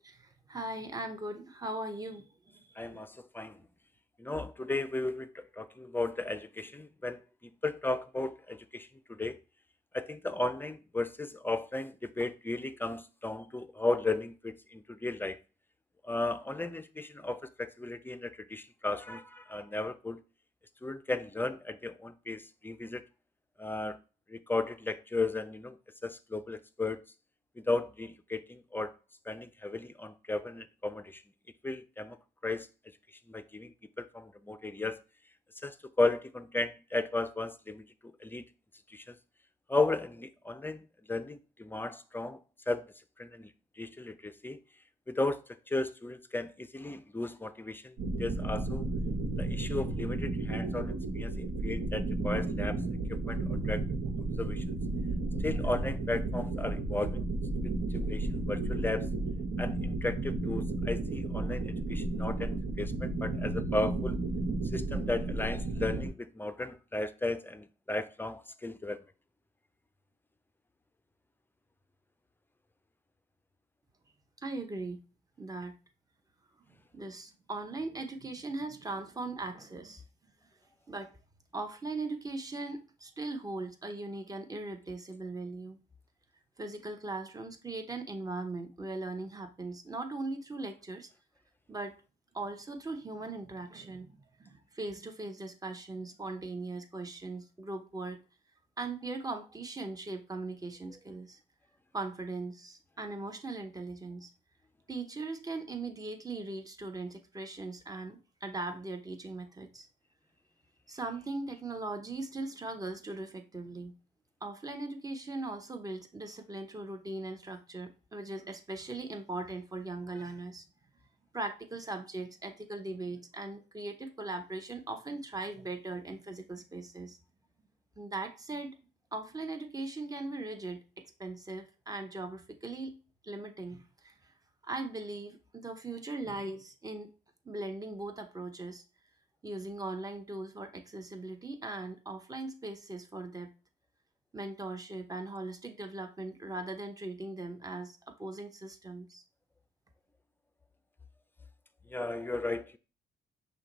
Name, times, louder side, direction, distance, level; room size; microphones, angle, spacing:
voice 1, 0.0-3.1 74.4-75.0 75.4-75.7 76.7-80.0 80.9-81.2 81.5-85.8 86.6-91.1 91.7-91.9 92.3-98.2 98.8-101.4 101.9-104.3 104.9-109.9 110.9-113.9 114.4-120.6 121.3-127.2 128.0-128.8 129.1-130.8 131.2-133.0 133.2-134.1 134.6-137.1 137.4-138.8 139.4-143.5 144.3-149.2, right 2 dB, 20° right, 0.9 m, -39 dB
voice 2, 2.8-3.6 4.2-9.4 9.9-15.4 16.0-20.2 20.8-23.0 23.6-24.0 24.3-25.8 26.0-27.1 27.6-28.9 29.3-31.2 31.6-32.2 32.4-32.7 33.3-35.0 35.6-37.9 38.2-38.5 38.9-39.1 39.7-42.4 42.7-43.5 43.8-44.6 45.1-45.4 45.7-48.9 49.4-52.8 53.3-53.8 54.4-54.6 55.4-57.2 57.6-59.1 59.6-64.2 64.7-69.0 151.9-152.8, left 2 dB, 10° left, 0.4 m, -35 dB
sound 1, 48.0-66.1, right 2 dB, 80° right, 1.2 m, -33 dB
5.7 x 2.3 x 3.9 m
cardioid pair, 90°, 20 cm